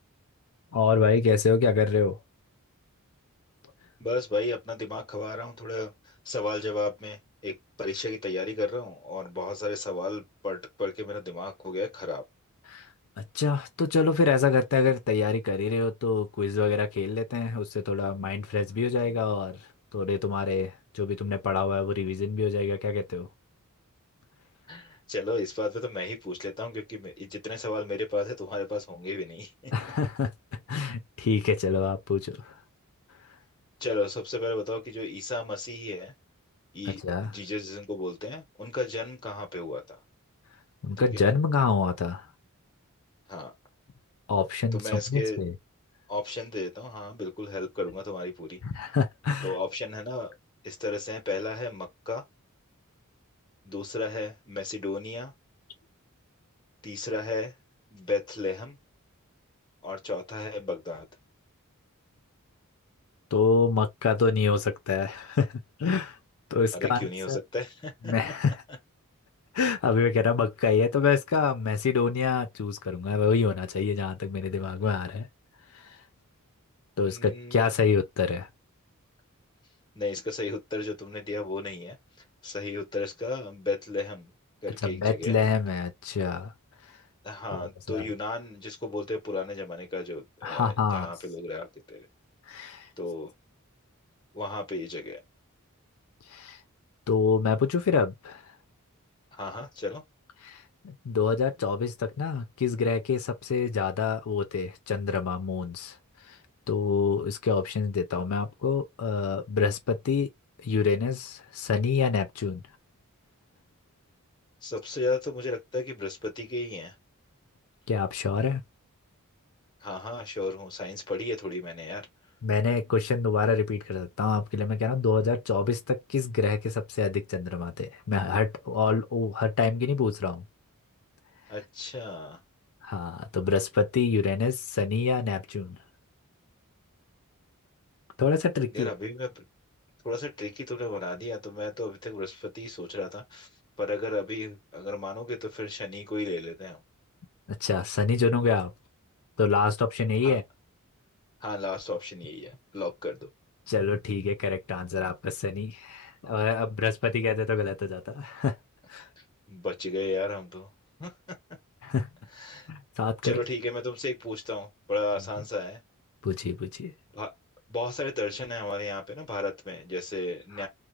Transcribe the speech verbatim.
और भाई कैसे हो, क्या कर रहे हो? बस भाई अपना दिमाग खवा रहा हूँ थोड़ा। सवाल जवाब में एक परीक्षा की तैयारी कर रहा हूँ और बहुत सारे सवाल पढ़ पढ़ के मेरा दिमाग हो गया है खराब। अच्छा, तो चलो फिर ऐसा करते हैं, अगर तैयारी कर ही रहे हो तो क्विज वगैरह खेल लेते हैं। उससे थोड़ा माइंड फ्रेश भी हो जाएगा और थोड़े तुम्हारे जो भी तुमने पढ़ा हुआ है वो रिवीजन भी हो जाएगा। क्या कहते हो? चलो इस बात पे तो मैं ही पूछ लेता हूँ क्योंकि मैं- जितने सवाल मेरे पास है तुम्हारे पास होंगे भी नहीं। ठीक है, चलो आप पूछो। चलो सबसे पहले बताओ कि जो ईसा मसीह है, ये अच्छा, जीसस जिनको बोलते हैं, उनका जन्म कहाँ पे हुआ था? उनका ठीक है। जन्म कहाँ हुआ था? हाँ। ऑप्शन तो मैं सुनने इसके से? ऑप्शन दे देता हूँ, हाँ बिल्कुल हेल्प करूंगा तुम्हारी पूरी। तो ऑप्शन है ना, इस तरह से है। पहला है मक्का, दूसरा है मैसिडोनिया, तीसरा है बेथलेहम, और चौथा है बगदाद। तो मक्का तो नहीं हो सकता है। तो अरे इसका क्यों नहीं हो आंसर सकता मैं है? अभी मैं कह रहा मक्का ही है, तो मैं इसका मैसिडोनिया चूज करूंगा। वही होना चाहिए जहां तक मेरे दिमाग में आ रहा है। तो इसका क्या हम्म, सही उत्तर है? नहीं, इसका सही उत्तर जो तुमने दिया वो नहीं है। सही उत्तर इसका बेथलेहम अच्छा, करके एक जगह है। बेथलेहम है। अच्छा, हाँ, थोड़ा तो सा। यूनान जिसको बोलते हैं पुराने जमाने का, जो हाँ अ, हाँ। जहाँ पे लोग रहा करते थे, तो वहां पे ये जगह है। तो मैं पूछूं फिर अब। हाँ हाँ चलो। दो हज़ार चौबीस तक ना किस ग्रह के सबसे ज्यादा वो थे चंद्रमा, मून्स? तो इसके ऑप्शंस देता हूँ मैं आपको। अ, बृहस्पति, यूरेनस, शनि या नेपच्यून? सबसे ज्यादा तो मुझे लगता है कि बृहस्पति के ही हैं। क्या आप श्योर हैं? हाँ हाँ श्योर हूँ, साइंस पढ़ी है थोड़ी मैंने यार। मैंने क्वेश्चन दोबारा रिपीट कर सकता हूँ आपके लिए। मैं कह रहा हूँ दो हज़ार चौबीस तक किस ग्रह के सबसे अधिक चंद्रमा थे। मैं हर ऑल ओ, हर टाइम की नहीं पूछ रहा हूँ। अच्छा। हाँ, तो बृहस्पति, यूरेनस, शनि या नेपच्यून? थोड़ा सा ट्रिकी यार है। अभी मैं थोड़ा सा ट्रिकी तूने बना दिया, तो मैं तो अभी तक बृहस्पति ही सोच रहा था। पर अगर अभी अगर मानोगे तो फिर शनि को ही ले लेते हैं हम। अच्छा, शनि चुनोगे आप? तो लास्ट ऑप्शन यही है? हाँ हाँ, लास्ट ऑप्शन यही है, लॉक कर दो। चलो ठीक है, करेक्ट आंसर आपका शनि। और अब बृहस्पति कहते तो गलत हो जाता। बच गए यार हम तो। सात चलो करोड़ ठीक है, मैं तुमसे एक पूछता हूँ, बड़ा आसान सा है। पूछिए पूछिए। भा- बहुत सारे दर्शन है हमारे यहाँ पे ना भारत में, जैसे न्याय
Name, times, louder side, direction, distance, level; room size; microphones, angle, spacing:
voice 1, 0.7-2.2 12.7-12.9 13.2-19.6 19.9-23.3 29.7-30.3 30.7-32.5 36.9-37.3 40.8-42.3 44.3-45.5 48.6-49.5 63.3-65.5 65.8-66.2 66.5-67.4 68.1-68.5 69.5-75.3 75.7-76.0 77.0-78.5 84.8-86.5 87.5-88.0 90.4-91.1 92.5-92.9 96.3-96.6 97.1-98.4 100.4-105.9 106.3-106.4 106.7-110.3 110.6-112.6 117.9-118.6 122.4-130.4 132.8-135.8 138.2-138.9 147.6-148.7 149.4-150.4 153.7-158.6 158.9-159.1 161.8-162.1 162.7-163.4 166.2-166.9 170.6-170.7, left 5 dB, 70° left, 0.4 m, -26 dB
voice 2, 4.0-12.2 24.7-29.7 33.8-36.1 36.7-40.0 41.0-41.2 43.3-43.5 44.7-45.4 46.1-48.6 49.4-50.3 50.6-52.2 53.6-55.3 56.8-57.5 57.9-58.8 59.8-61.1 66.7-68.1 68.5-68.6 77.0-77.7 80.0-82.0 82.4-84.3 84.6-85.4 87.2-92.1 93.0-93.3 94.3-95.2 99.3-100.0 114.6-116.9 119.8-122.0 131.5-132.4 138.7-139.4 140.0-143.5 143.8-146.8 150.2-150.4 151.4-153.3 159.5-160.7 161.0-161.4 162.4-162.7 163.2-165.8 167.1-167.3 167.7-170.7, left 3 dB, 20° left, 0.7 m, -34 dB
2.4 x 2.0 x 3.0 m
head